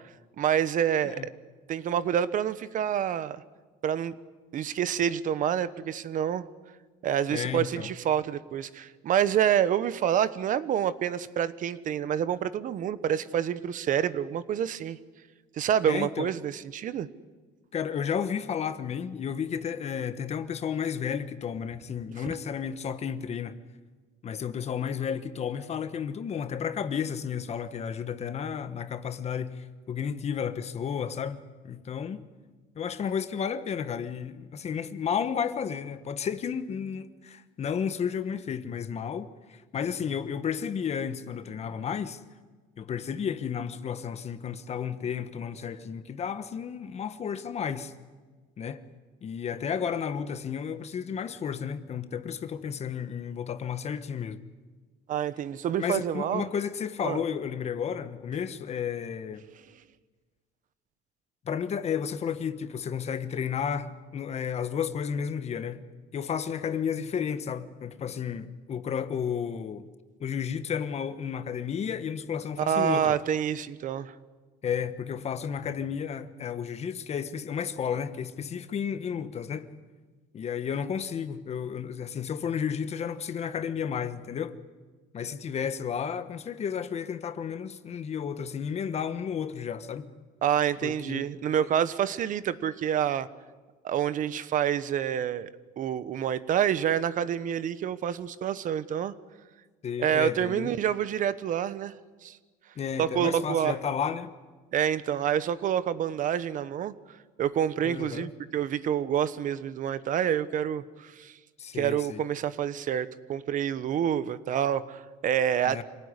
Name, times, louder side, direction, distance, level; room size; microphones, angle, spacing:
voice 1, 0.4-1.3 1.7-3.4 3.8-4.1 4.5-6.5 7.0-15.0 15.6-17.1 22.2-22.3 55.1-56.4 57.0-57.2 72.7-74.1 90.4-93.3 93.8-95.5 95.8-99.1 100.0-101.9 102.2-102.4 103.0-103.7 104.7-106.9 107.4-111.3 111.7-115.8, right 9 dB, 50° right, 1.2 m, -27 dB
voice 2, 7.3-7.9 15.8-16.3 17.7-23.6 24.2-31.4 31.6-32.2 32.7-42.2 42.8-47.9 48.6-48.8 49.2-54.4 55.8-59.4 61.4-65.8 66.1-69.9 70.2-73.2 74.6-79.7 80.3-84.6 85.1-90.1 90.8-91.7 99.8-100.7 102.8-104.3 107.8-108.3 111.6-112.2 115.6-115.8, left 7 dB, 40° left, 1.4 m, -32 dB
26.5 x 18.0 x 9.8 m
cardioid pair, 125°, 18 cm